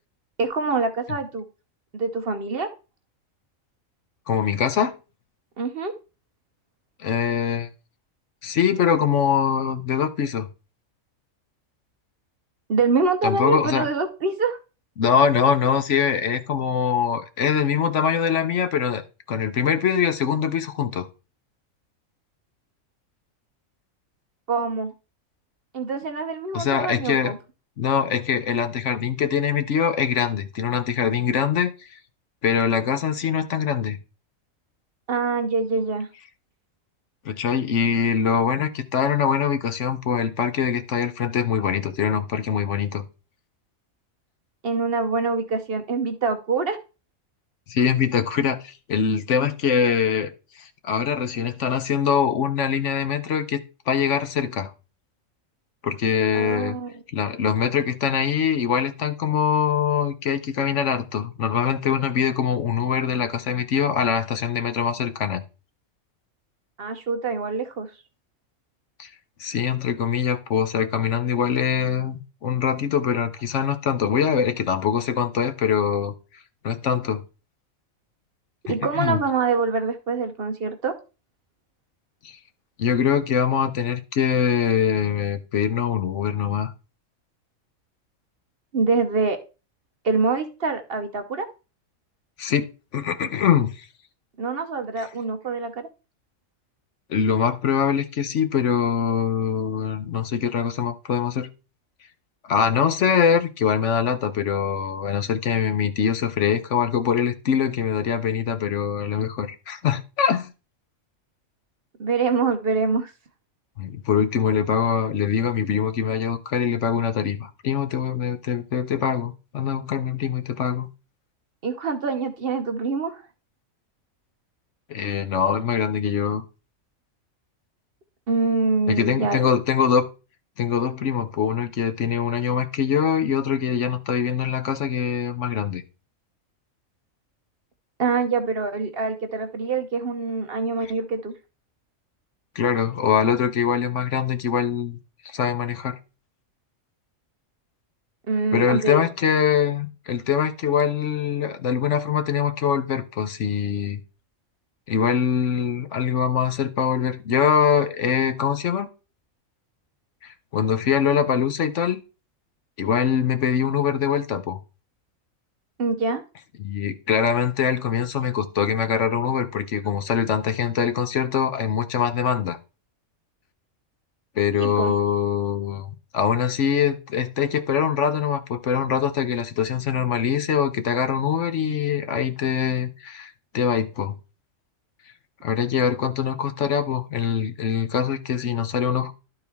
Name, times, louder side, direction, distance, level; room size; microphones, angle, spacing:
voice 1, 0.4-1.5 1.9-2.7 5.6-5.9 12.7-14.6 24.5-24.9 25.7-27.4 35.1-36.1 44.6-46.8 56.3-56.9 66.8-67.9 78.6-80.9 88.7-89.4 90.0-91.5 94.4-95.9 112.0-113.1 121.6-123.2 128.3-129.5 138.0-141.3 148.3-149.0 165.8-166.2 174.6-174.9, right 4 dB, 50° right, 0.9 m, -25 dB
voice 2, 4.3-4.9 7.0-7.7 8.4-10.5 13.2-13.9 15.0-19.0 19.3-21.1 26.5-27.3 27.8-32.0 32.4-34.0 37.2-43.0 47.7-50.3 50.6-53.6 53.9-54.7 55.8-56.8 57.1-65.4 69.0-69.1 69.4-76.1 76.6-77.2 78.7-79.2 82.2-82.4 82.8-86.7 92.4-92.7 92.9-93.9 95.0-95.1 97.1-101.5 102.5-110.5 113.8-120.9 124.9-126.4 128.9-130.1 130.6-135.8 142.5-145.0 145.2-146.0 148.5-154.0 154.9-158.9 160.2-162.0 162.8-164.6 166.6-172.6 174.4-175.9 176.1-184.2 185.4-189.1, left 8 dB, 65° left, 1.0 m, -23 dB
12.0 x 4.6 x 3.4 m
omnidirectional pair, 1.4 m